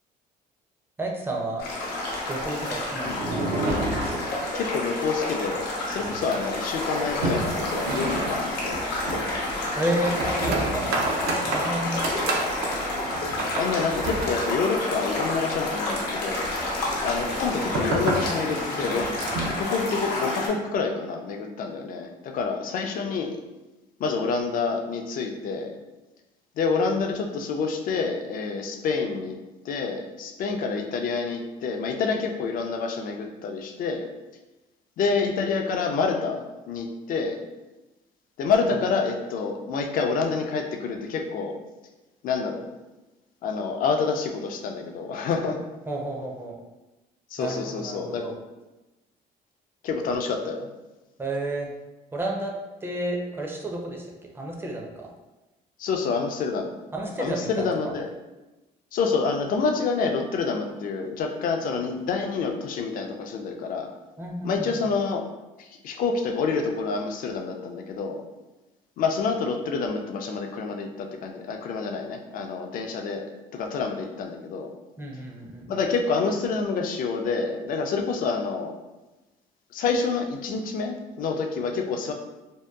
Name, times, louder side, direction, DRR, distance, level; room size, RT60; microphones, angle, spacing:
voice 1, 1.0-1.6 2.3-3.5 9.8-11.0 11.4-12.5 38.7-38.8 45.8-46.6 47.4-48.3 51.2-51.7 52.1-52.5 52.8-55.1 56.9-58.0 64.2-64.8 75.0-75.7, right 1 dB, 15° right, 0 dB, 0.4 m, -31 dB
sound 1, 1.6-20.5, left 2 dB, 75° left, 0.8 m, -30 dB
sound 2, 2.4-4.8 5.0-5.1 5.4-5.5 6.0-19.6, right 2 dB, 75° right, 0.5 m, -31 dB
voice 2, 4.5-8.9 13.6-16.5 17.0-19.0 19.5-23.4 24.0-25.7 26.6-29.4 29.6-34.1 35.0-37.4 38.4-41.6 42.2-42.6 43.4-45.6 47.3-48.3 49.8-50.7 55.8-56.7 57.2-58.1 58.9-63.9 64.4-65.2 65.6-68.2 69.0-73.2 73.5-74.7 75.7-78.8 79.7-82.1, left 4 dB, 55° left, 3 dB, 0.4 m, -28 dB
2.7 x 2.2 x 2.2 m, 1.1 s
cardioid pair, 110°, 17 cm